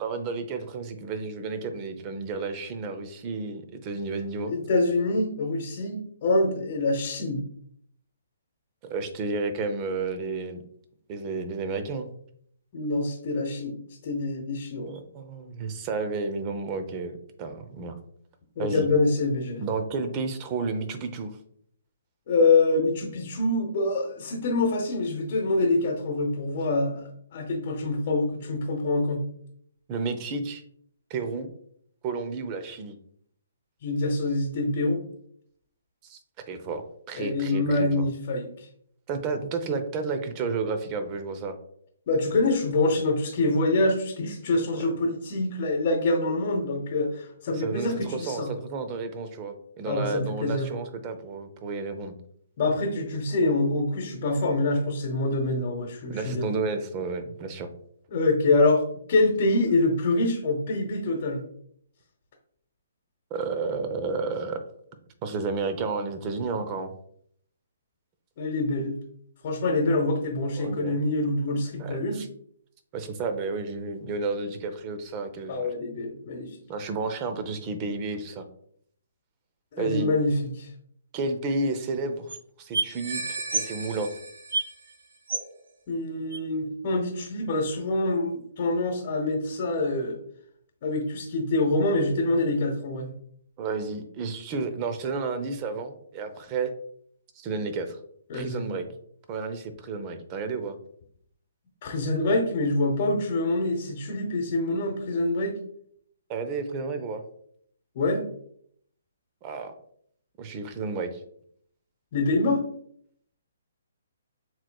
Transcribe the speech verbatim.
En fait, dans les quatre, le truc, c'est que vas-y, je veux bien les quatre, mais tu vas me dire la Chine, la Russie, États-Unis, vas-y, dis-moi. États-Unis, Russie, Inde et la Chine. Euh, je te dirais quand même euh, les, les, les Américains. Non, c'était la Chine. C'était des, des Chinois. Je savais, mais non, moi, ok, putain, merde. Donc, elle bien Vas-y. essayé, B G. Dans quel pays se trouve le Machu Picchu? Euh, Machu Picchu, bah, c'est tellement facile, mais je vais te demander les quatre en vrai pour voir à, à quel point tu me prends, tu me prends pour un con. Le Mexique, Pérou, Colombie ou la Chili? Je vais te dire sans hésiter le Pérou. Très fort, très, Elle est très, très fort. magnifique. T'as, t'as- toi, t'as de la, t'as de la culture géographique un peu, je vois ça. Bah, tu connais, je suis branché dans tout ce qui est voyage, tout ce qui est situation géopolitique, la, la guerre dans le monde, donc euh, ça me fait Ça, plaisir ça que te tu dises ressent, ça te ça. ressent dans ta réponse, tu vois. Et dans Ah, la, ça me fait dans plaisir. l'assurance que t'as pour, pour y répondre. Bah après, tu, tu le sais, en, en quiz, je suis pas fort, mais là, je pense que c'est mon domaine, là, en vrai, je, suis je Là, suis c'est ton bien. domaine, c'est ton domaine, bien sûr. Ok, alors, quel pays est le plus riche en P I B total? Euh, je pense les Américains, les États-Unis hein, encore. Elle est belle. Franchement, elle est belle, on voit que t'es branché Ok. économie et loup de Wall Street, t'as Ouais, vu? ouais, c'est ça, ben oui, j'ai vu Leonardo DiCaprio, tout ça. Ah ouais, quel- elle est belle, magnifique. Non, je suis branché un peu tout ce qui est P I B et tout ça. Elle est Vas-y. magnifique. Quel pays est célèbre pour ses tulipes et ses moulins? Hum, quand on dit tulipe, on a souvent tendance à mettre ça euh, avec tout ce qui était roman, mais je vais te demander les quatre en vrai. Vas-y. Et je te- Non, je te donne un indice avant, et après, je te donne les quatre. Prison Vas-y. Break. Premier indice, c'est Prison Break. T'as regardé ou pas? Prison Break, mais je vois pas où tu veux m'emmener. C'est tulipe et c'est mon nom, Prison Break? T'as regardé Prison Break ou pas? Ouais. Voilà. Moi, je suis Prison Break. Les Pays-Bas?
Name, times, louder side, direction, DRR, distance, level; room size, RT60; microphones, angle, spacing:
voice 1, 0.0-4.5 8.8-10.6 11.1-12.1 14.9-18.0 18.6-18.9 19.6-21.3 29.9-30.6 31.1-31.5 32.0-32.9 36.0-38.0 39.1-41.6 44.7-44.9 47.5-52.2 56.1-57.7 63.3-64.6 65.2-66.9 70.6-71.0 71.8-72.3 72.9-75.7 76.7-78.5 79.8-80.1 81.1-84.1 93.6-96.7 97.4-98.0 98.3-98.8 99.3-100.8 106.3-107.2 109.4-109.7 110.4-111.2, right 4 dB, 30° right, 8 dB, 0.7 m, -31 dB
voice 2, 4.5-7.4 12.7-13.8 14.0-14.9 18.6-19.6 22.3-29.2 33.8-35.0 37.1-38.7 42.1-48.5 49.8-50.7 52.6-56.5 58.1-58.8 59.1-61.4 68.4-69.0 69.4-72.2 75.5-76.5 79.7-80.7 85.9-90.2 90.8-93.1 98.3-98.6 101.8-105.6 107.9-108.2 112.1-112.6, left 2 dB, 45° left, 1 dB, 1.0 m, -25 dB
sound 1, 81.4-81.5 81.7-81.8 82.3-82.4 82.7-84.9 85.3-85.6 86.3-86.4, right 3 dB, 80° right, 0.9 m, -30 dB
7.3 x 3.1 x 2.3 m, 0.65 s
hypercardioid pair, 145°, 0 cm